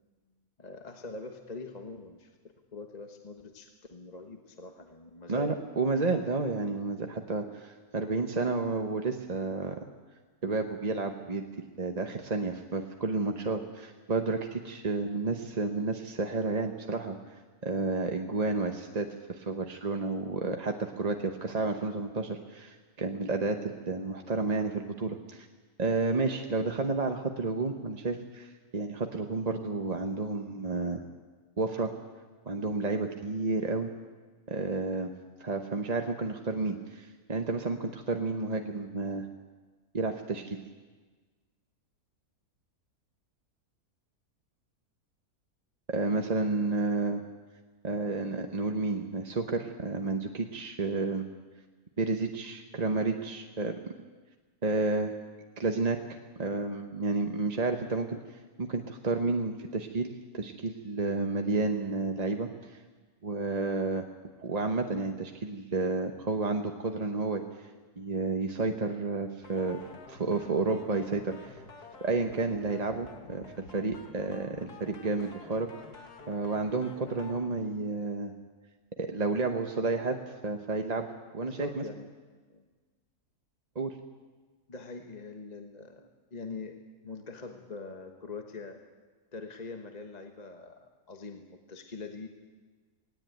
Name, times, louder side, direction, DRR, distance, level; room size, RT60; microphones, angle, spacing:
voice 1, 0.6-2.3 2.6-5.5 81.4-82.1 82.5-82.6 84.7-86.8 87.0-88.8 89.3-92.3, left 3 dB, 30° left, 5 dB, 1.3 m, -43 dB
voice 2, 5.3-9.8 10.4-17.2 17.6-25.5 25.8-31.0 31.6-31.9 32.5-33.9 34.5-35.1 35.4-39.3 39.9-40.6 45.9-47.2 47.8-51.3 52.0-53.8 54.6-55.1 55.6-58.2 58.6-62.8 63.2-64.1 64.4-67.4 68.0-69.8 70.1-71.5 72.0-75.7 76.3-78.3 79.0-80.2 80.4-81.0 81.3-81.8 83.7-83.9, right 3 dB, 30° right, 4 dB, 0.9 m, -31 dB
sound 1, 69.4-77.4, left 3 dB, 80° left, 2.4 m, -49 dB
18.5 x 18.0 x 9.2 m, 1.4 s
omnidirectional pair, 1.7 m